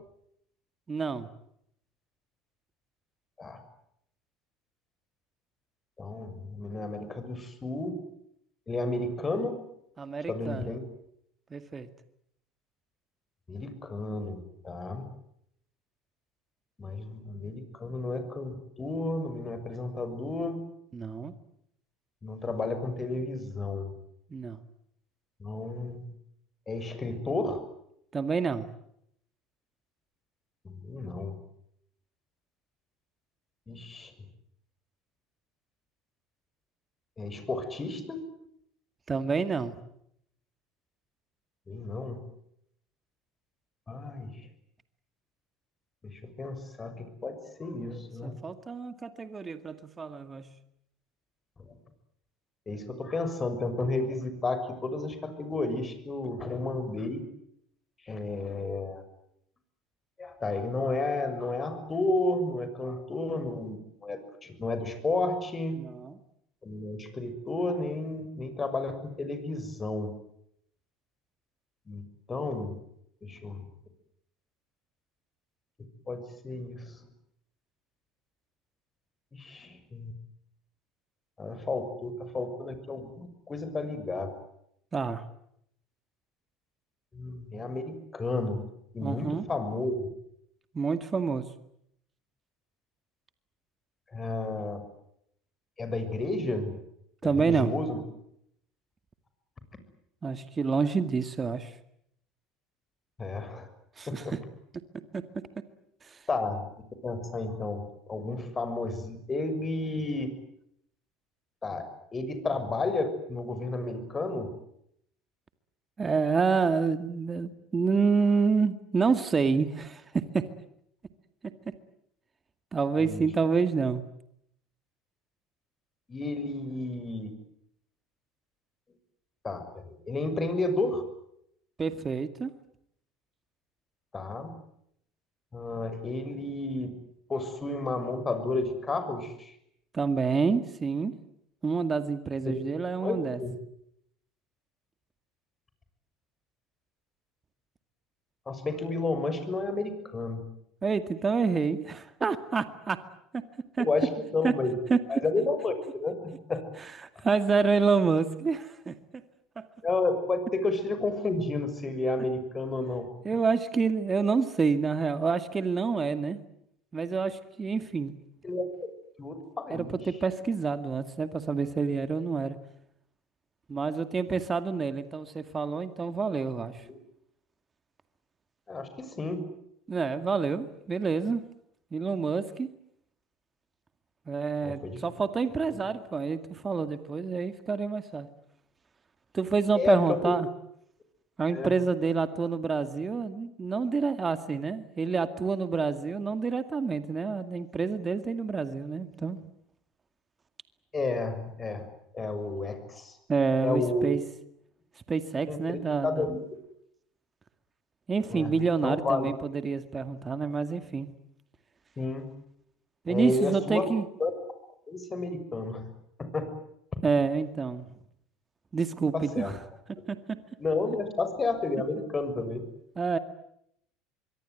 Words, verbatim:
Não. Tá. Então, ele é América do Sul. Ele é americano? Americano. Perfeito. Americano, tá? Mas americano não é cantor, não é apresentador. Não. Não trabalha com televisão. Não. Não é escritor? Também não. Não. Ixi. É esportista? Também não. Também não. Ai. Deixa eu pensar o que que pode ser isso, Só né? falta uma categoria para tu falar, eu acho. É isso que eu tô pensando, tentando revisitar aqui todas as categorias que eu, que eu mandei. É... Tá, ele não é, não é ator, não é cantor, não, não, é, do, não é do esporte, Não. não é escritor, nem, nem trabalha com televisão. Então, deixa eu ver. O que pode ser isso? Ixi, ah, faltou, tá faltando aqui alguma coisa para ligar. Tá. É americano e muito Uhum. famoso. Muito famoso. Ah, é da igreja? É Também não. religioso? Acho que longe disso, eu acho. É. Tá, deixa eu pensar então. Algum famoso. Ele. Tá, ele trabalha no governo americano? É, ah, hum, não sei. Talvez sim, Entendi. talvez não. E ele. Tá, peraí. Ele é empreendedor? Perfeito. Tá. Ah, ele possui uma montadora de carros? Também, sim. Uma das empresas dele é uma dessas. Nossa, bem que o Elon Musk não é americano. Eita, então eu errei. Eu acho que não, mas, mas é o Elon Musk, né? Mas era o Elon Musk. É, pode ter que eu esteja confundindo se ele é americano ou não. Eu acho que ele, eu não sei, na real. Eu acho que ele não é, né? Mas eu acho que, enfim, Ele é de outro era pra eu ter país. pesquisado antes, né? Pra saber se ele era ou não era. Mas eu tinha pensado nele, então você falou, então valeu, eu acho. É, acho que sim. É, valeu, beleza. Elon Musk. É, foi É, só difícil. faltou empresário, pô. Aí tu falou depois, aí ficaria mais fácil. Tu fez uma É, porque eu pergunta, a empresa dele atua no Brasil, não dire... assim, né? Ele atua no Brasil, não diretamente, né? A empresa dele tem no Brasil, né? Então, é, é, é o X. é É o o Space, SpaceX, né? Da, da... entrevistador. Enfim, Né? Então, bilionário também claro, poderia se perguntar, né? Mas enfim. sim. É, ele Vinícius, é eu tenho que. sul-americano, americano. É, então. Tá Desculpe, então. certo. Não, mas tá certo, ele é americano também.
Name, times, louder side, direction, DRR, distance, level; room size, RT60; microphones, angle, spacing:
voice 1, 0.9-1.3 10.0-10.7 11.5-11.9 20.9-21.3 24.3-24.6 28.1-28.7 39.1-39.7 48.2-50.5 65.8-66.2 84.9-85.2 89.0-89.4 90.7-91.5 97.2-97.7 100.2-101.7 104.0-104.4 105.1-105.2 106.0-106.2 116.0-120.0 120.3-120.5 122.7-124.0 131.8-132.5 139.9-141.1 141.6-143.4 150.8-153.0 153.3-153.4 153.8-153.9 154.4-154.5 154.9-155.0 157.2-159.2 159.6-159.7 163.2-166.4 166.9-168.2 169.7-172.6 173.7-176.8 179.9-181.4 181.9-182.7 184.3-188.3 189.3-190.5 191.4-199.4 203.3-204.2 205.1-206.3 208.1-211.1 213.0-214.1 217.0-217.9 218.7-219.6 220.1-220.2 223.0-223.2, right 5 dB, 25° right, 10 dB, 2.2 m, -28 dB
voice 2, 6.0-8.0 8.7-9.7 10.3-10.8 13.5-15.1 16.8-20.6 22.2-23.9 25.4-26.1 26.7-27.6 30.6-31.4 33.7-34.1 37.2-38.2 41.7-42.3 43.9-44.5 46.0-48.4 52.7-57.2 58.0-59.0 60.2-65.8 66.6-70.1 71.9-72.7 73.2-73.6 76.1-77.1 79.3-80.1 81.4-84.3 87.1-88.6 88.9-90.1 94.1-94.8 95.8-96.7 97.2-98.0 103.2-103.7 104.1-104.3 106.3-106.7 107.0-110.3 111.6-114.5 123.0-123.3 126.1-127.3 129.4-131.0 134.1-134.5 135.5-136.9 137.3-139.5 142.4-142.7 143.0-143.5 148.5-150.4 153.8-154.8 155.1-156.6 159.8-163.1 168.4-168.9 169.2-170.0 176.8-177.0 178.7-179.4 184.6-185.0 185.7-185.8 189.7-190.3 191.5-191.7 200.9-201.9 202.1-203.1 203.6-204.3 205.5-206.4 208.3-208.5 208.8-209.3 212.0-212.3 213.1-213.8 214.2-214.3 214.9-215.8 216.2-216.5 219.1-219.5 220.6-222.6, left 2 dB, 25° left, 9 dB, 6.7 m, -32 dB
25.5 x 23.0 x 9.5 m, 0.74 s
hypercardioid pair, 70°, 0 cm